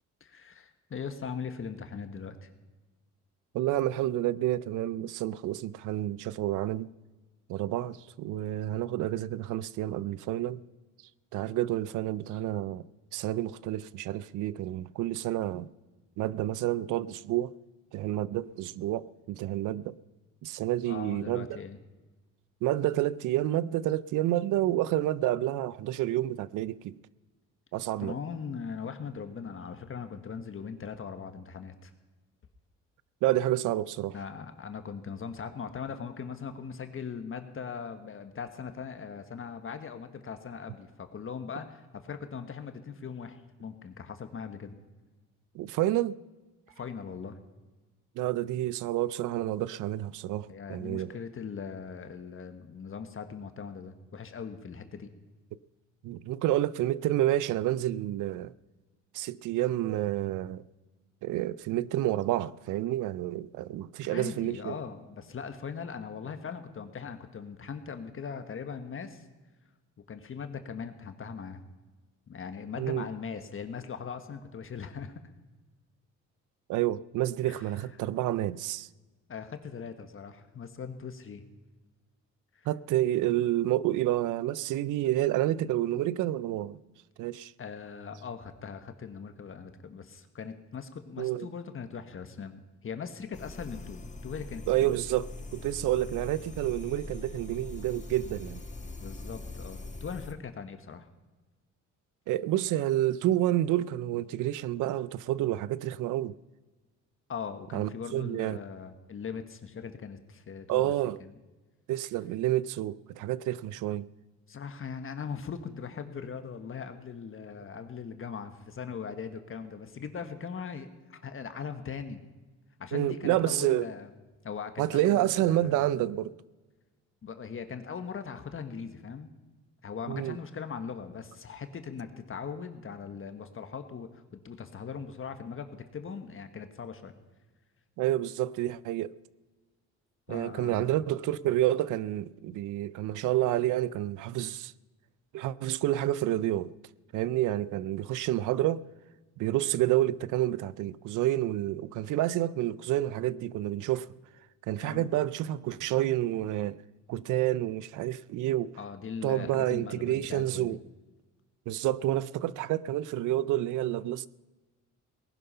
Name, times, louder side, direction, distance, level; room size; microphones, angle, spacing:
voice 1, 0.2-2.5 20.9-21.8 28.0-31.9 34.1-44.7 46.7-47.4 50.5-55.1 64.0-69.3 70.1-71.6 72.3-75.3 77.5-77.9 79.3-81.4 82.5-82.7 87.6-95.0 99.0-101.1 107.3-110.9 111.2-111.3 114.5-122.2 122.8-124.1 124.4-125.9 127.2-129.3 129.8-137.1 140.3-140.9 154.8-155.1 158.8-160.8, left 6 dB, 45° left, 1.4 m, -40 dB
voice 2, 3.5-6.9 7.5-10.6 11.3-12.8 13.1-15.7 16.2-17.5 17.9-19.9 20.4-21.5 22.6-27.0 27.7-28.2 33.2-34.1 45.5-46.2 48.2-51.2 56.0-58.5 59.1-60.6 61.2-64.7 72.8-73.0 76.7-78.9 82.7-86.8 87.2-87.5 91.2-91.5 94.7-98.6 102.3-106.3 107.7-108.6 110.7-111.2 111.9-114.1 122.9-123.9 124.8-126.3 130.1-130.4 138.0-139.1 140.3-144.7 145.3-146.7 147.1-148.8 149.4-154.1 154.7-156.8 157.1-158.8 159.2-160.8 161.7-164.3, right 14 dB, 85° right, 0.6 m, -29 dB
sound 1, 93.3-100.3, left 2 dB, 25° left, 1.5 m, -42 dB
19.0 x 11.0 x 5.6 m
cardioid pair, 90°, 30 cm